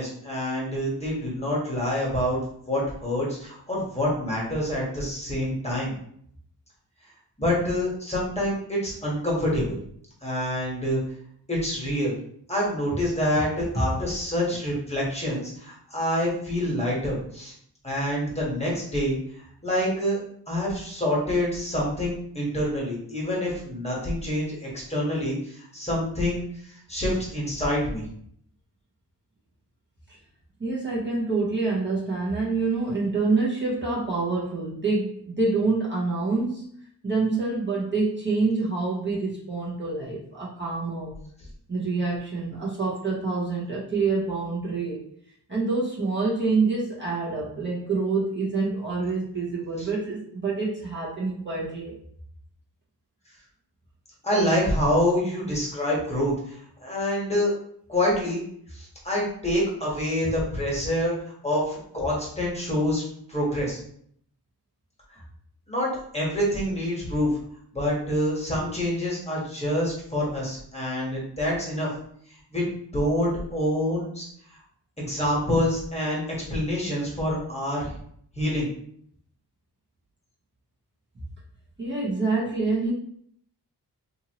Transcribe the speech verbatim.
and uh, they do not lie about what hurts or what matters at the same time. But uh, sometimes it's uncomfortable and uh, it's real. I've noticed that after such reflections, I feel lighter, and the next day, like uh, I have sorted something internally. Even if nothing changed externally, something shifts inside me. Yes, I can totally understand. And you know, internal shift are powerful. They they don't announce themselves, but they change how we respond to life. A calmer reaction, a softer thousand, a clear boundary. And those small changes add up. Like growth isn't always visible, but it's, but it's happening quietly. I like how you describe growth, and uh, quietly, I take away the pressure of constant shows progress. Not everything needs proof, but uh, some changes are just for us, and that's enough. We don't own examples and explanations for our healing. Yeah, exactly. And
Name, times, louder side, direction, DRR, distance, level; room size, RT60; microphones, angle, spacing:
voice 1, 0.0-2.4 2.7-5.9 7.4-9.8 10.2-11.0 11.5-12.1 12.5-17.5 17.8-19.2 19.6-20.2 20.5-28.1 49.8-49.9 54.2-57.5 57.9-58.4 58.7-61.1 61.4-63.0 63.3-63.8 65.7-67.3 67.7-71.9 72.5-74.3 74.5-74.6 75.0-76.2 76.5-77.9 78.4-78.7, left 1 dB, 15° left, -5 dB, 1.3 m, -26 dB
voice 2, 30.6-36.7 37.0-41.2 41.7-45.0 45.5-51.9 81.8-82.9, right 3 dB, 25° right, -7 dB, 1.1 m, -26 dB
2.7 x 2.6 x 2.9 m, 0.66 s
cardioid pair, 60°, 41 cm